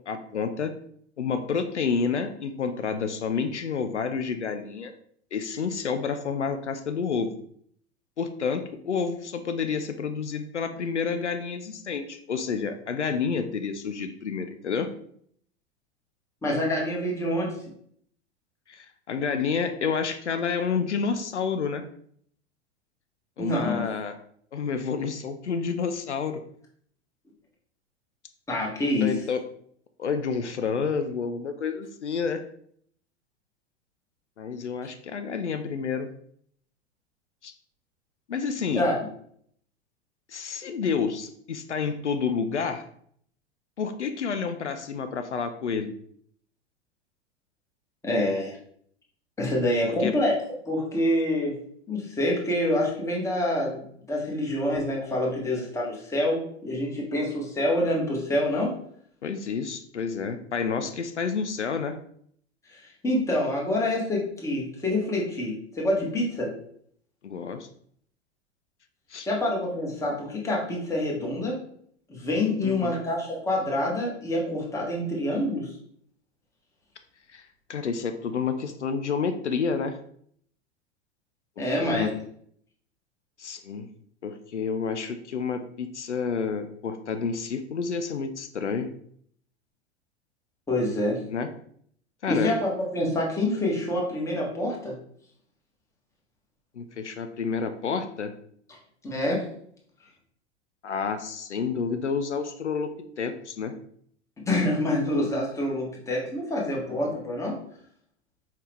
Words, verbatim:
aponta uma proteína encontrada somente em ovários de galinha, essencial para formar a casca do ovo. Portanto, o ovo só poderia ser produzido pela primeira galinha existente, ou seja, a galinha teria surgido primeiro, entendeu? Mas a galinha vem de onde? A galinha, eu acho que ela é um dinossauro, né? Uma, uma evolução de um dinossauro. Tá, que isso? Então, ou de um frango, alguma coisa assim, né? Mas eu acho que é a galinha primeiro. Mas assim, Tá. se Deus está em todo lugar, por que que olham para cima para falar com ele? É, essa daí é Porque, complexa, porque, não sei, porque eu acho que vem da, das religiões, né, que falam que Deus está no céu, e a gente pensa o céu olhando para o céu, não? pois isso, pois é. Pai nosso que estais no céu, né? Então, agora essa aqui, pra você refletir, você gosta de pizza? Gosto. Já parou para pensar por que que a pizza é redonda, vem em uma Uhum. caixa quadrada e é cortada em triângulos? Cara, isso é tudo uma questão de geometria, né? É, mas Sim, porque eu acho que uma pizza cortada em círculos ia ser muito estranho, pois é. né? E já Cara, parou para pensar quem fechou a primeira porta? quem fechou a primeira porta? É. Ah, sem dúvida os australopitecos, né? Mas os australopitetos não faziam porta, pô, não?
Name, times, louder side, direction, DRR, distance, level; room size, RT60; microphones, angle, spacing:
voice 1, 0.1-0.7 1.2-4.9 5.3-7.3 8.2-14.9 18.7-21.8 23.4-24.2 24.5-26.4 29.0-29.4 30.0-32.4 34.4-36.1 37.4-37.5 38.3-38.9 40.3-42.8 43.8-45.9 49.8-50.2 59.2-62.0 67.2-67.7 69.1-69.3 72.6-73.0 77.3-80.0 81.8-82.1 83.4-83.9 84.2-88.9 91.3-91.5 92.2-92.5 96.7-98.3 100.8-102.9 103.2-103.7, left 5 dB, 80° left, 8 dB, 0.5 m, -29 dB
voice 2, 16.4-17.6 23.4-23.9 28.5-29.2 38.7-39.0 48.0-48.6 49.4-50.3 50.7-51.6 51.9-53.8 54.1-58.7 62.7-66.5 69.2-71.6 72.1-75.7 81.6-82.2 90.7-91.2 92.3-95.0 99.0-99.4 104.4-107.6, left 1 dB, 10° left, -3 dB, 1.1 m, -26 dB
4.7 x 2.8 x 3.4 m, 0.64 s
figure-of-eight pair, 90°, 34 cm